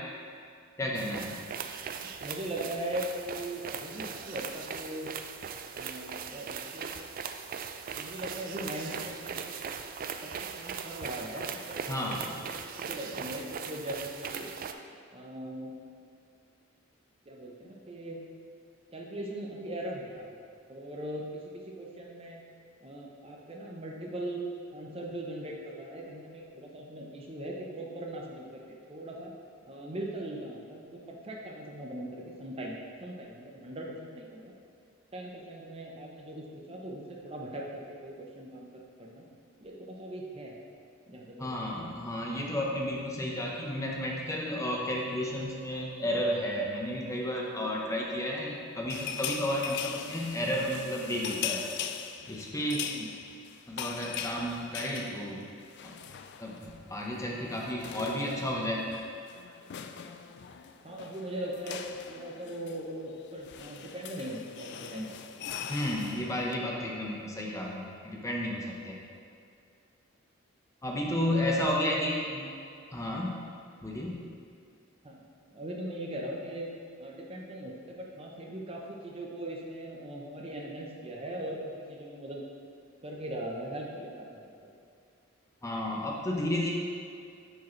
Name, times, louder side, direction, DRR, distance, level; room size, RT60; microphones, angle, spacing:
voice 1, 0.8-1.5 11.9-12.3 41.4-51.6 52.3-52.9 53.7-55.5 55.8-56.0 56.4-58.8 65.7-69.0 70.8-72.2 72.9-73.4 73.8-74.2 85.6-86.7, left 1 dB, 15° left, -2 dB, 0.7 m, -32 dB
sound 1, 1.0-14.7, right 6 dB, 45° right, 0.3 m, -39 dB
voice 2, 2.2-5.1 5.7-6.9 7.9-9.6 10.2-12.5 12.8-14.5 15.1-15.7 17.3-18.2 18.9-20.2 20.7-22.4 22.8-24.4 24.7-29.3 29.6-34.5 35.1-39.2 39.6-40.6 41.1-41.8 52.9-53.1 60.8-65.2 71.5-72.5 75.0-75.2 75.5-76.7 77.0-82.4 83.0-84.5, right 1 dB, 30° right, -1 dB, 0.7 m, -40 dB
sound 2, 48.9-56.8 57.0-57.2 57.5-66.6, left 8 dB, 55° left, 0.3 m, -41 dB
9.8 x 4.8 x 3.1 m, 2.4 s
head